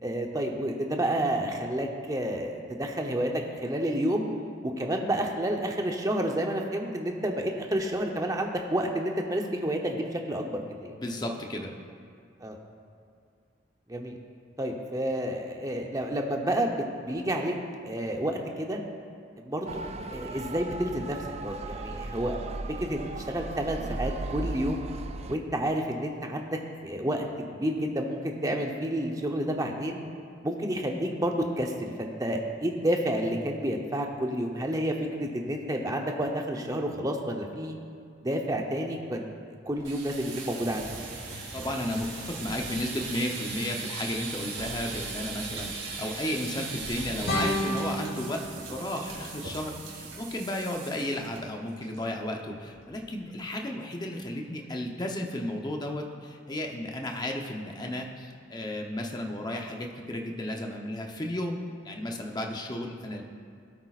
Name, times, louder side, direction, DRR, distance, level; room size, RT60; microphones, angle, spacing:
voice 1, 0.0-4.3 4.6-10.9 12.4-12.6 13.9-14.2 14.6-17.5 17.8-18.8 19.4-22.4 22.8-24.8 25.3-26.6 26.8-27.2 27.5-30.0 30.4-37.8 38.2-39.4 39.7-40.9, right 1 dB, 20° right, 2 dB, 0.8 m, -30 dB
voice 2, 11.0-11.7 41.3-61.6 61.8-63.2, left 1 dB, 20° left, 2 dB, 0.8 m, -34 dB
Motor vehicle (road) / Siren, 19.7-25.4, right 2 dB, 35° right, 0.4 m, -36 dB
sound 1, 39.7-51.4 51.7-52.0 52.3-52.4 52.8-53.2, right 4 dB, 85° right, 2.7 m, -38 dB
sound 2, 47.2-50.3, equal, 70° left, 2.2 m, -33 dB
17.5 x 8.4 x 2.5 m, 2.2 s
head